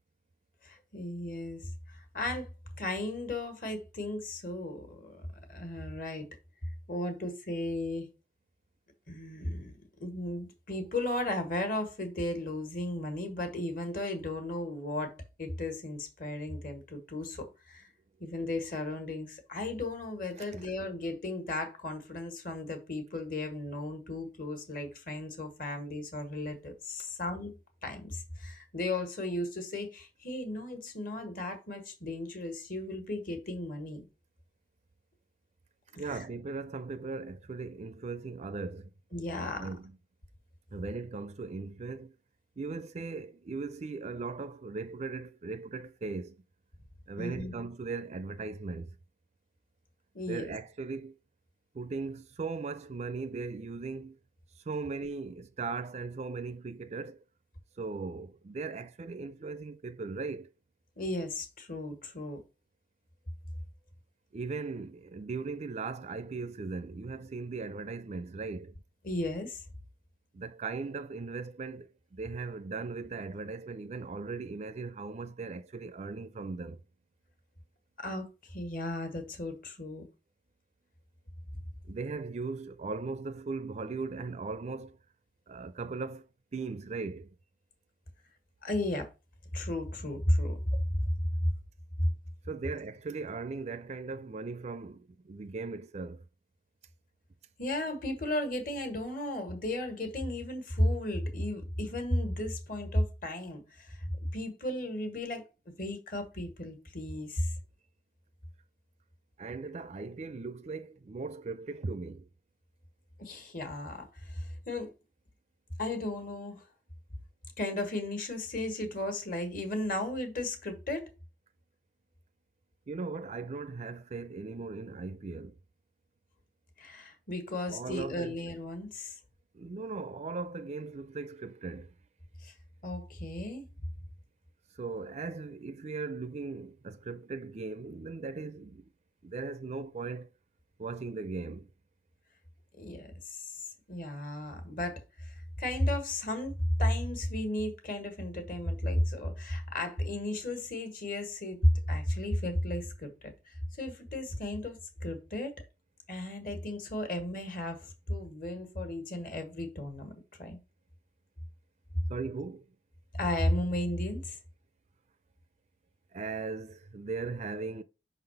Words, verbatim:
Yes, and kind of, I think so. Uh, right. What to say? Mm, people are aware of it, they're losing money, but even though I don't know what it is inspiring them to do so, even their surroundings, I don't know whether they are getting that confidence from the people they have known too close, like friends or families or relatives. Sometimes they also used to say, hey, no, it's not that much dangerous, you will be getting money. Yeah, people are some people are actually influencing others. Yeah. And when it comes to influence, you will say you will see a lot of reputed reputed face when it Mhm. comes to their advertisements. They're Yes. actually putting so much money, they're using so many stars and so many cricketers, so they're actually influencing people, right? Yes, true, true. Even during the last I P L season, you have seen the advertisements, right? Yes. The kind of investment they have done with the advertisement, you can already imagine how much they're actually earning from them. Okay, yeah, that's so true. They have used almost the full Bollywood and almost a couple of teams, right? Uh, yeah, true, true, true. So they're actually earning that kind of money from the game itself. Yeah, people are getting, I don't know, they are getting even fooled, e- even this point of time. People will be like, wake up, people, please. And the I P L looks like more scripted to me. Yeah. You know, I don't know. Kind of initial stage, it was like, even now it is scripted. You know what? I do not have faith anymore in I P L. Because All the of it, earlier ones. no, no, all of the games look like scripted. Okay. So as if we are looking a scripted game, then that is there has no point watching the game. Yes, yeah, but kind of sometimes we need kind of entertainment like so. At initial stage, yes, it actually felt like scripted. So if it is kind of scripted, and I think so, M may have to win for each and every tournament, right? Sorry, who? I am Mumbai Indians. As they're having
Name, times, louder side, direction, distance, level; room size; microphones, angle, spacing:
voice 1, 0.6-2.5 2.7-6.3 6.9-8.1 9.1-15.1 15.4-17.9 18.2-27.5 27.8-34.0 35.9-36.2 39.1-39.7 47.2-47.5 50.1-50.5 61.0-62.4 69.0-69.6 78.0-80.1 88.6-89.1 89.5-91.1 92.0-92.1 97.6-104.0 104.3-107.5 113.2-114.9 115.8-116.6 117.6-121.1 126.8-129.2 132.4-132.5 132.8-133.7 142.8-143.5 143.9-146.5 146.8-155.5 156.1-160.1 160.4-160.6 163.1-164.4, left 1 dB, 50° left, 1.5 m, -34 dB
voice 2, 35.9-38.9 39.6-40.0 40.7-42.2 42.6-46.4 47.1-49.0 50.3-51.2 51.7-54.2 54.5-57.2 57.8-60.5 64.3-68.7 70.3-76.8 81.9-85.0 85.5-87.3 92.5-96.2 109.4-112.3 122.9-125.5 127.6-128.4 129.5-131.9 134.7-138.8 139.2-140.3 140.8-141.7 162.1-162.7 166.1-167.8, right 4 dB, 40° right, 0.4 m, -38 dB
5.6 x 4.0 x 5.6 m
head